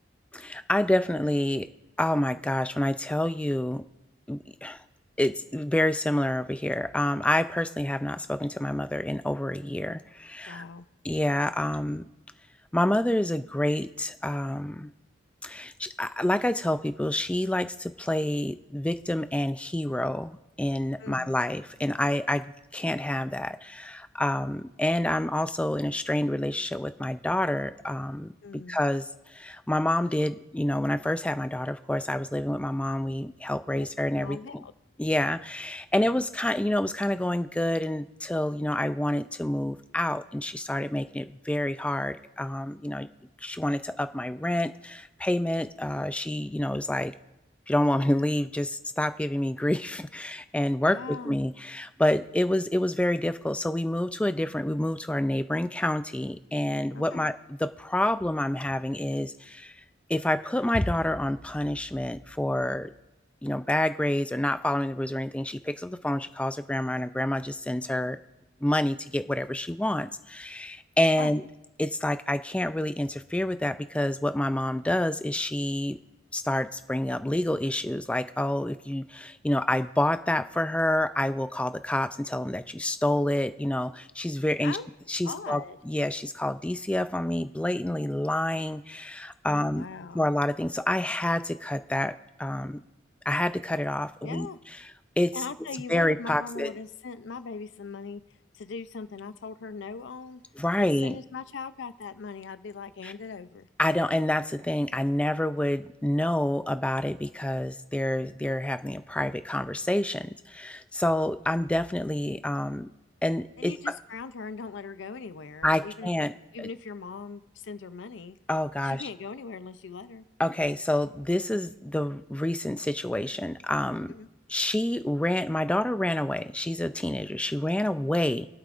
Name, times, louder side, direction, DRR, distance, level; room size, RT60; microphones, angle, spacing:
voice 1, 0.3-1.7 2.0-3.8 4.3-4.8 5.2-10.6 11.0-12.0 12.7-14.9 15.4-28.3 28.7-34.4 35.0-43.1 43.4-47.1 47.7-59.7 60.1-62.9 63.4-68.2 68.6-71.4 71.8-76.0 76.3-84.8 85.1-89.9 90.1-92.1 92.4-92.8 93.3-94.5 95.2-95.3 95.9-96.7 100.6-101.2 103.0-103.1 103.8-112.9 113.2-113.9 115.6-116.3 116.6-116.7 118.5-119.0 120.4-124.1 124.5-128.5, left 1 dB, 5° left, 11 dB, 0.3 m, -28 dB
voice 2, 10.5-10.9 21.0-21.4 28.4-28.8 33.8-33.9 34.1-34.7 50.8-51.4 56.9-57.3 71.2-71.3 84.6-84.9 85.2-85.8 89.5-90.3 94.2-94.6 95.3-98.2 98.5-100.4 100.8-103.7 113.6-118.4 118.8-120.2 124.1-124.3, left 5 dB, 70° left, 13 dB, 0.5 m, -40 dB
25.0 x 8.5 x 2.5 m, 0.97 s
head